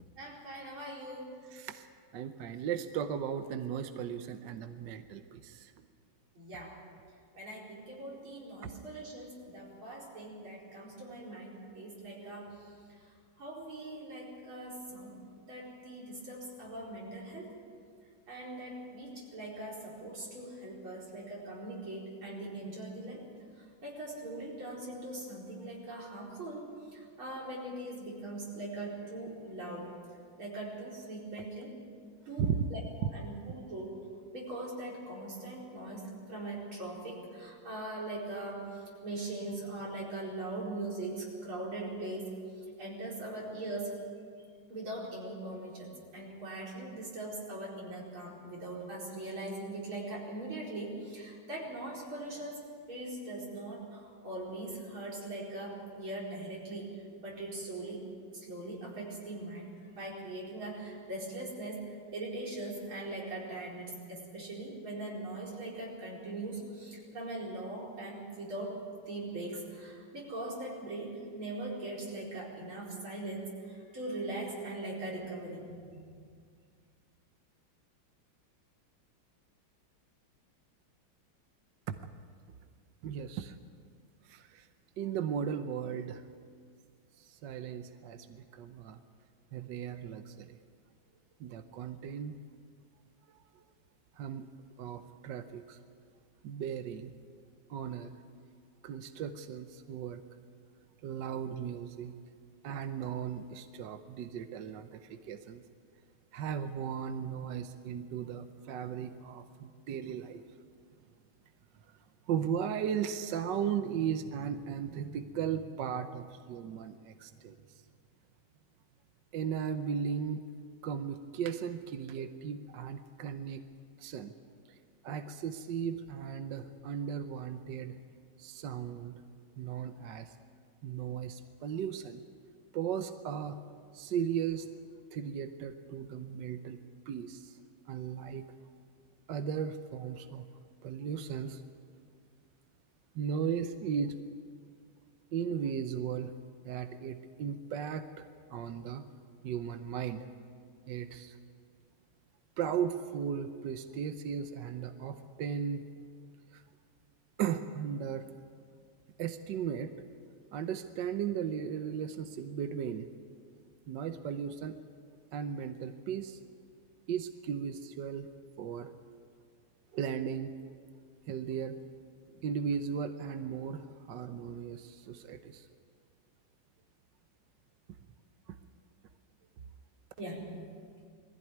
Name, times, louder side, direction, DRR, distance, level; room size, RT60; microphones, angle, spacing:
voice 1, 0.2-1.4 6.4-6.8 7.4-17.5 18.3-23.3 23.6-29.9 30.4-31.7 32.3-32.8 33.1-34.0 34.3-42.3 42.8-44.0 44.7-52.6 52.9-57.0 57.2-58.0 58.3-68.8 69.1-75.7 180.2-180.6, right 2 dB, 85° right, -4 dB, 5.4 m, -41 dB
voice 2, 1.5-1.9 2.1-5.7 8.6-8.7 32.4-32.6 33.0-33.1 81.9-82.0 83.0-83.6 84.2-84.7 85.0-86.2 87.2-89.0 89.5-90.6 91.4-92.4 93.6-93.7 94.2-94.5 94.8-95.8 96.4-97.1 97.7-98.2 98.8-100.2 101.0-102.1 102.6-105.6 106.3-110.5 112.3-117.6 119.3-120.5 120.8-123.6 124.0-124.3 124.7-124.8 125.0-128.0 128.4-129.2 129.6-130.4 130.8-132.2 132.7-133.6 133.9-134.7 135.1-136.8 137.1-137.6 137.9-138.5 139.3-140.5 140.8-141.6 143.1-144.2 145.3-146.3 146.6-149.1 149.4-150.3 150.9-151.4 152.6-155.8 156.5-156.6 157.4-158.3 159.2-159.9 160.5-163.1 163.9-164.8 165.3-166.4 167.1-168.3 168.6-168.9 169.9-170.5 171.3-171.8 172.4-175.7 178.5-178.6, right 8 dB, 70° right, 9 dB, 1.4 m, -36 dB
21.0 x 15.0 x 9.4 m, 2.1 s
omnidirectional pair, 2.2 m